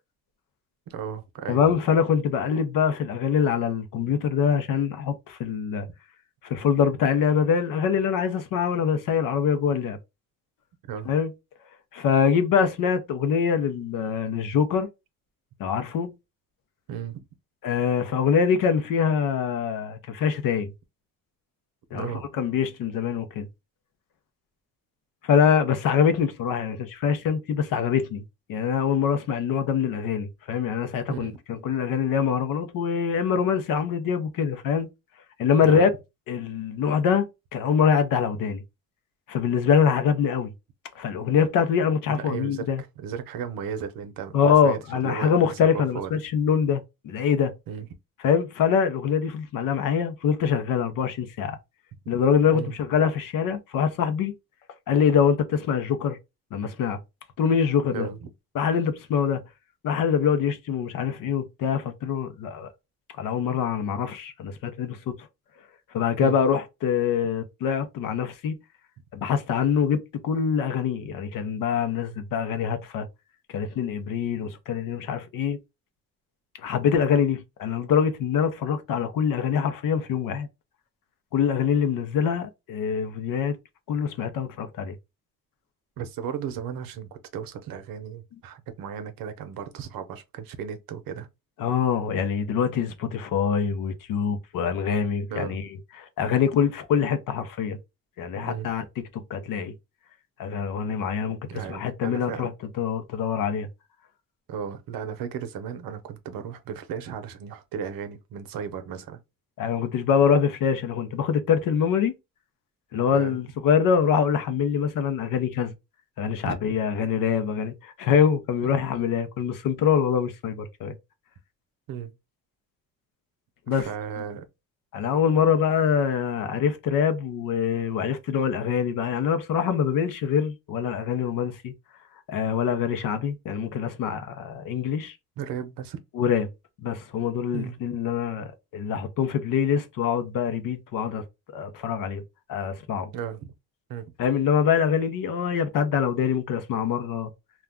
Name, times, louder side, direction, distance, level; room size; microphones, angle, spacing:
voice 1, 0.9-1.6 10.9-11.1 16.9-17.2 21.9-22.3 31.1-31.4 35.6-35.9 42.1-45.3 45.6-46.1 47.7-47.9 52.5-52.7 57.9-58.3 66.2-66.4 86.0-91.3 95.3-95.6 98.4-98.7 101.3-102.5 104.5-109.2 113.1-113.4 116.4-116.8 118.7-118.8 121.9-122.2 123.7-124.5 135.4-136.0 137.5-137.8 143.1-143.5 143.9-144.1, right 8 dB, 70° right, 0.7 m, -35 dB
voice 2, 1.5-5.9 6.4-10.0 11.1-11.3 11.9-14.9 15.6-16.1 17.6-20.7 21.9-22.1 22.4-23.5 25.2-28.2 28.5-34.9 35.4-35.9 36.3-37.3 37.5-38.6 39.3-40.5 41.0-42.8 44.3-47.5 48.2-51.6 52.1-54.3 54.9-56.2 56.5-57.0 57.4-58.1 58.5-59.4 59.8-62.7 63.2-65.1 65.9-68.6 69.1-73.1 73.5-75.6 76.6-80.5 81.3-83.6 83.9-84.9 91.6-95.7 96.0-97.8 98.2-98.8 99.3-99.7 100.4-101.4 101.7-102.5 102.8-103.7 109.6-112.1 112.9-115.7 116.2-121.0 123.7-123.9 124.9-131.7 132.3-135.1 136.2-136.5 136.8-141.2 141.5-142.2 142.5-143.1 144.2-147.3, left 7 dB, 70° left, 0.7 m, -24 dB
2.4 x 2.1 x 3.5 m
cardioid pair, 90°, 35 cm